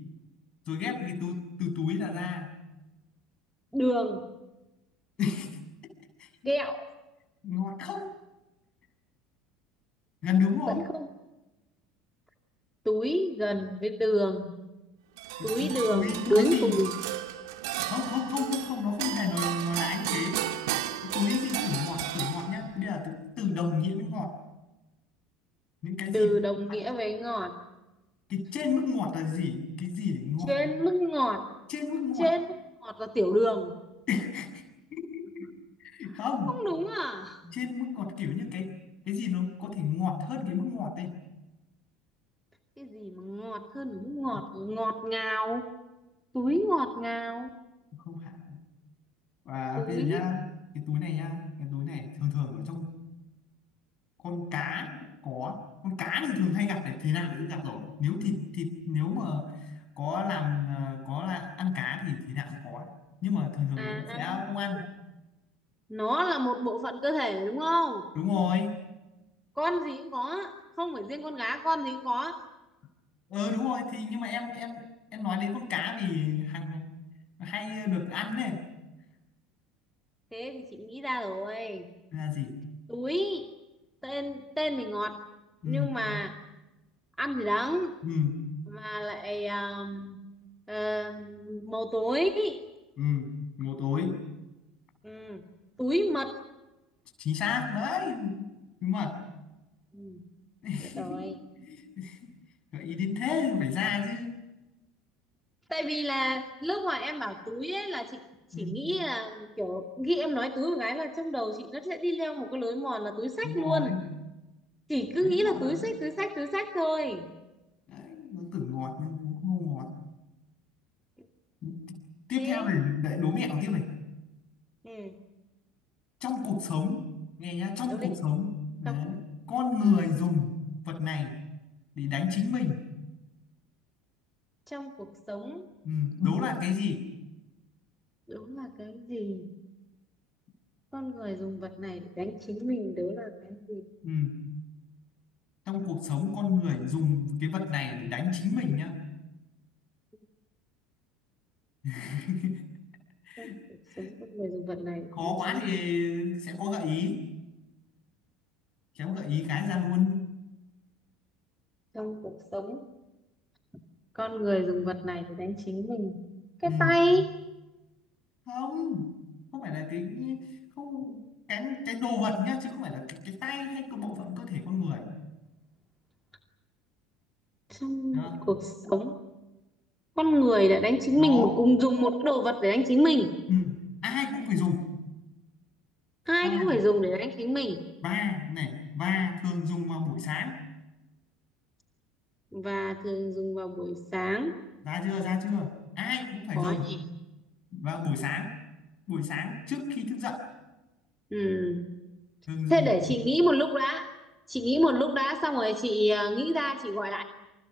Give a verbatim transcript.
Tôi ghép cái từ, từ túi là ra. Đường. Kẹo. Ngọt không? Gần đúng rồi. Vẫn không. Túi gần với đường. Túi đường. Túi đường cùng. Không không không không không, nó không thể nó, nó là anh chế. Túi cái từ ngọt, từ ngọt nhá. Đây là từ, từ đồng nghĩa với ngọt. Những cái từ gì? Đồng nghĩa với ngọt. Cái trên mức ngọt là gì? Cái gì để ngọt? Trên mức ngọt. Trên mức ngọt. Trên mức ngọt là tiểu đường. Không. Không đúng à? Trên mức ngọt kiểu như cái cái gì nó có thể ngọt hơn cái mức ngọt đây. Cái gì mà ngọt hơn mức ngọt? Ngọt ngào. Túi ngọt ngào. Không hẳn. Và túi. Bây giờ nhá, cái túi này nhá, cái túi này thường thường ở trong con cá có, con cá thì thường hay gặp để thế nào cũng gặp rồi. Nếu thịt thịt nếu mà có làm có là ăn cá thì thế nào cũng có, nhưng mà thường thường à, sẽ không ăn. Nó là một bộ phận cơ thể đúng không? Đúng rồi. Con gì cũng có, không phải riêng con cá, con gì cũng có. Ừ đúng rồi, thì nhưng mà em em em nói đến con cá vì hàng hay được ăn này. Thế thì chị nghĩ ra rồi. Là gì? Túi. Tên tên thì ngọt, ừ. Nhưng mà ăn thì đắng, ừ. Mà lại uh, uh, màu tối. Ừ, màu tối. Ừ. Túi mật. Chính xác đấy, mật. Ừ. Rồi. Gợi ý đến thế phải ra chứ. Tại vì là lúc mà em bảo túi ấy là chị chỉ ừ. nghĩ là kiểu khi em nói túi một cái là trong đầu chị nó sẽ đi theo một cái lối mòn là túi xách đúng luôn. Rồi. Chỉ cứ nghĩ là túi xách, túi xách, túi xách thôi. Đấy, nó tưởng ngọt nhưng nó không ngọt. Tiếp ừ. theo là để đố mẹo tiếp này. Ừ. Trong cuộc sống, nghe nhá, trong Đúng cuộc đi. sống, đấy, con người dùng vật này để đánh chính mình. Trong cuộc sống. Ừ. Đố là cái gì? Đố là cái gì? Con người dùng vật này để đánh chính mình, đố là cái gì? Ừ. Trong cuộc sống con người dùng cái vật này để đánh chính mình nhá. Trong cuộc sống con người dùng vật này. Khó quá thì sẽ có gợi ý. Sẽ có gợi ý cái ra luôn. Trong cuộc sống con người dùng vật này để đánh chính mình. Cái ừ. tay. Không, không phải là cái không cái cái đồ vật nhá, chứ không phải là cái, cái tay hay cái bộ phận cơ thể con người. Trong đó. Cuộc sống con người đã đánh chính mình, cùng dùng một đồ vật để đánh chính mình. Ừ. Ai cũng phải dùng. Ai cũng phải dùng để đánh chính mình. Và này, và thường dùng vào buổi sáng. Và thường dùng vào buổi sáng. Ra chưa, ra chưa? Ai cũng phải Có dùng gì? vào buổi sáng. Buổi sáng trước khi thức dậy. Ừ. Thường Thế dùng... để chị nghĩ một lúc đã. Chị nghĩ một lúc đã, xong rồi chị nghĩ ra chị gọi lại.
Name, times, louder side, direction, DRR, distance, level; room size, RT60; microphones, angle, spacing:
voice 1, 0.7-2.5 5.2-5.5 6.2-6.3 7.4-8.1 10.2-10.8 15.4-16.7 17.8-20.4 21.0-24.4 25.8-26.3 28.3-30.5 31.7-32.3 34.1-34.6 34.9-35.5 35.9-36.6 37.5-38.7 39.1-41.1 44.3-44.4 48.1-48.6 49.5-50.4 50.7-52.9 54.2-59.5 60.0-62.9 63.2-64.9 68.2-68.7 73.3-74.8 75.1-76.9 77.4-78.7 82.1-82.5 85.6-85.9 88.0-88.4 93.0-93.3 93.6-94.2 97.2-98.5 98.8-99.2 100.6-101.2 101.6-102.2 102.7-104.3 108.5-108.8 113.4-114.1 115.2-115.9 117.9-119.9 121.6-121.8 122.3-123.9 126.2-127.0 127.4-128.5 128.8-129.2 129.5-130.6 130.9-131.3 132.0-132.8 135.8-137.0 144.0-144.4 145.7-149.0 151.8-152.6 153.3-153.5 153.9-154.1 155.2-157.2 159.0-160.2 166.6-166.9 168.5-169.1 169.5-170.4 170.8-171.2 171.5-175.1 178.1-178.4 181.1-181.5 183.5-184.8 186.4-186.9 188.0-190.6 194.9-196.8 197.7-198.5 199.1-200.4 202.5-203.1, left 6 dB, 40° left, 6 dB, 7.4 m, -31 dB
voice 2, 3.7-4.2 6.5-6.8 10.7-11.1 12.8-14.5 15.4-16.9 26.1-27.5 30.5-31.5 32.2-33.7 36.0-36.2 36.5-37.6 42.8-45.6 46.3-47.5 49.8-50.2 63.8-64.4 64.7-64.9 65.9-68.0 69.6-70.5 70.8-72.4 80.3-81.9 82.9-83.4 84.0-85.2 85.7-86.3 87.2-87.9 88.7-90.2 90.7-92.6 95.0-95.4 95.8-96.4 99.9-100.2 100.8-101.4 105.7-108.2 108.6-114.0 114.9-117.3 122.4-122.7 124.8-125.1 127.9-128.1 128.9-129.0 129.8-130.0 134.7-135.7 138.3-139.5 140.9-143.8 153.4-153.5 154.0-155.8 161.9-162.8 164.1-166.2 166.6-167.3 177.7-179.2 180.2-183.3 186.3-187.8 192.5-194.6 196.6-197.0 201.3-201.9 202.7-204.1 204.5-207.2, equal, ahead, 3 dB, 2.5 m, -29 dB
sound 1, 15.2-22.9, right 13 dB, 65° right, 1.9 m, -34 dB
29.5 x 28.5 x 6.3 m, 1.0 s
figure-of-eight pair, 70°, 2 cm